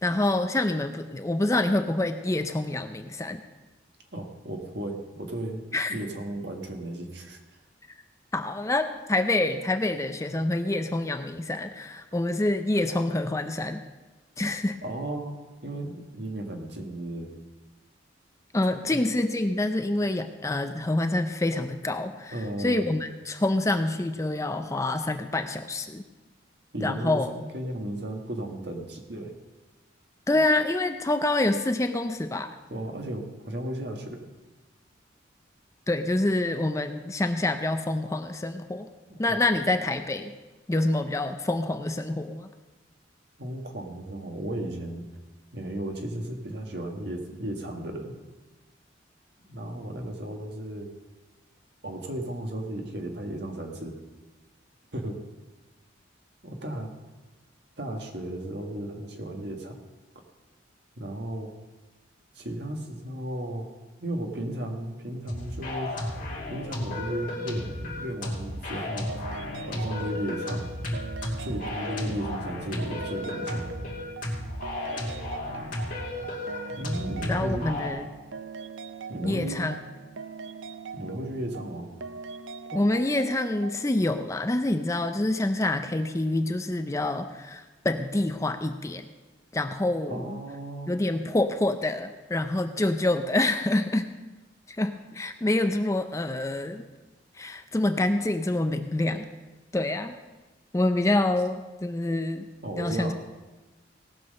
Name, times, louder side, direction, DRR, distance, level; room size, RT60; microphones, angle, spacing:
voice 1, 0.0-3.4 5.7-6.0 8.3-13.8 14.4-14.8 18.5-26.0 26.8-27.4 30.3-32.5 35.9-38.9 39.2-40.3 40.7-42.5 77.3-78.1 79.2-79.8 82.7-89.1 89.5-90.4 90.9-94.1 94.7-96.9 97.3-99.3 99.7-100.1 100.7-102.5 102.8-103.1, left 2 dB, 15° left, 8 dB, 0.4 m, -27 dB
voice 2, 4.1-5.6 5.9-7.4 14.8-15.4 15.6-17.4 18.8-19.0 22.3-22.8 26.7-29.3 32.7-34.2 39.1-39.4 43.4-45.1 45.5-48.1 49.4-50.9 51.8-54.0 54.9-55.2 56.4-56.9 57.8-59.7 61.0-61.5 62.3-63.7 64.0-66.0 66.5-70.7 71.4-73.7 76.8-77.8 79.1-79.6 80.9-81.9 90.1-90.9 102.6-103.1, right 1 dB, 55° right, 3 dB, 1.7 m, -35 dB
sound 1, 65.2-77.9, left 1 dB, 45° left, 2.5 m, -34 dB
sound 2, 69.1-83.9, right 4 dB, 75° right, 0.6 m, -41 dB
18.0 x 6.1 x 6.5 m, 1.2 s
head